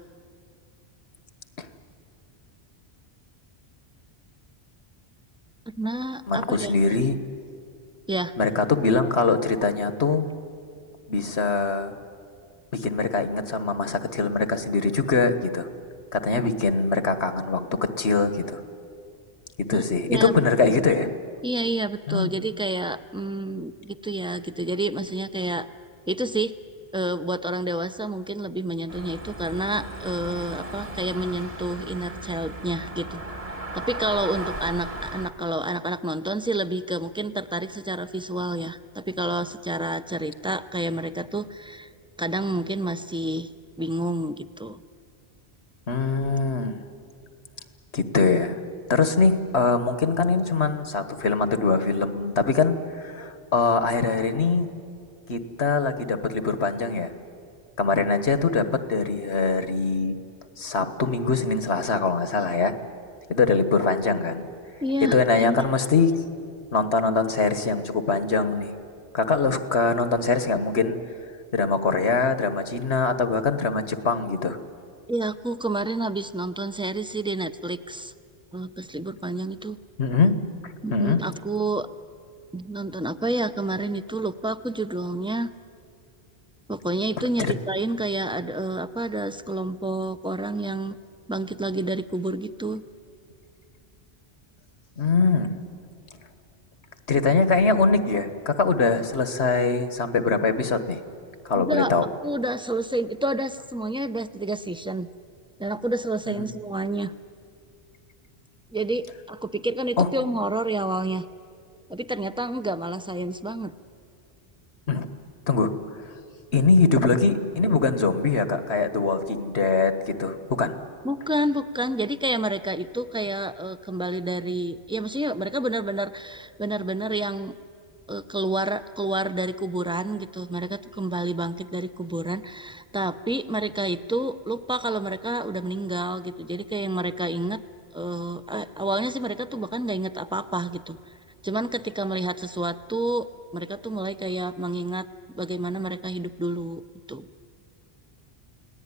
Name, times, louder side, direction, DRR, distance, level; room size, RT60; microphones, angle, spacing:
voice 1, 5.7-6.7 8.1-8.3 19.7-19.8 20.1-20.7 21.4-25.7 26.1-26.5 26.9-33.2 33.7-41.9 42.2-43.5 43.8-44.8 64.8-65.7 75.1-78.1 78.5-79.8 80.8-81.9 82.5-85.5 86.7-91.0 91.3-92.8 101.6-105.1 105.6-107.1 108.7-111.3 111.9-113.7 121.0-127.5 128.1-137.6 137.9-141.0 141.4-146.8 147.1-147.3, right 1 dB, 5° right, 12 dB, 0.4 m, -29 dB
voice 2, 6.3-7.2 8.4-10.3 11.1-11.9 12.7-15.7 16.1-18.6 19.6-21.1 22.1-22.3 45.9-46.8 47.9-48.6 48.9-54.7 55.3-57.1 57.8-60.1 60.6-62.7 63.3-64.5 65.1-66.1 66.7-68.7 69.1-71.0 71.5-74.6 80.0-80.3 80.9-81.2 87.4-87.5 95.0-95.6 97.1-101.0 101.4-102.0 106.3-106.5 110.0-110.1 114.9-115.1 115.5-115.7 116.5-120.7, left 4 dB, 90° left, 10 dB, 1.7 m, -22 dB
sound 1, 28.9-35.3, right 2 dB, 35° right, 1.5 m, -36 dB
29.0 x 18.5 x 9.8 m, 2.4 s
omnidirectional pair, 1.1 m